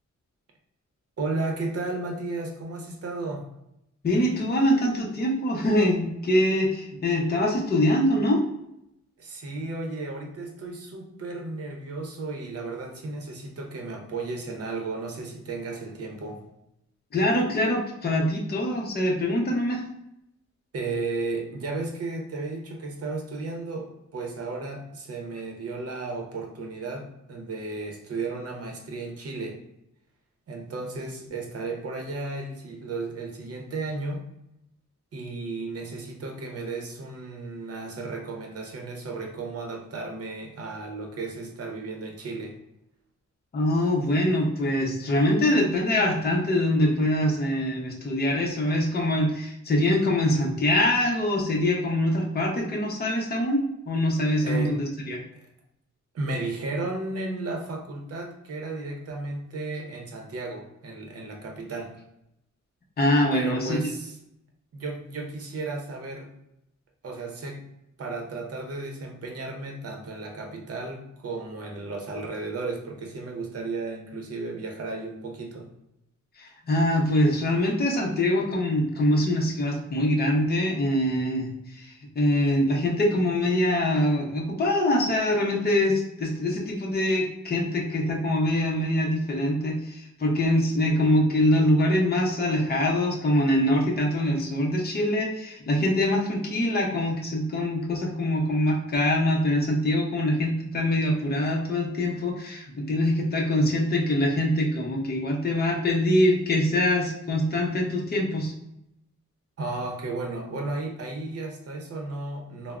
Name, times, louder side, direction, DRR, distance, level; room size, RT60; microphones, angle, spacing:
voice 1, 1.2-3.5 9.2-16.4 20.7-29.6 30.5-34.3 35.1-42.6 54.4-54.8 56.1-61.9 63.3-64.2 64.7-66.3 67.0-67.6 68.0-75.7 109.6-112.8, right 3 dB, 55° right, 2 dB, 0.7 m, -34 dB
voice 2, 4.0-8.4 17.1-19.8 43.5-55.2 63.0-63.9 76.4-108.5, left 1 dB, 35° left, -1 dB, 0.6 m, -24 dB
3.4 x 2.0 x 2.4 m, 0.82 s
wide cardioid pair, 110°, 30 cm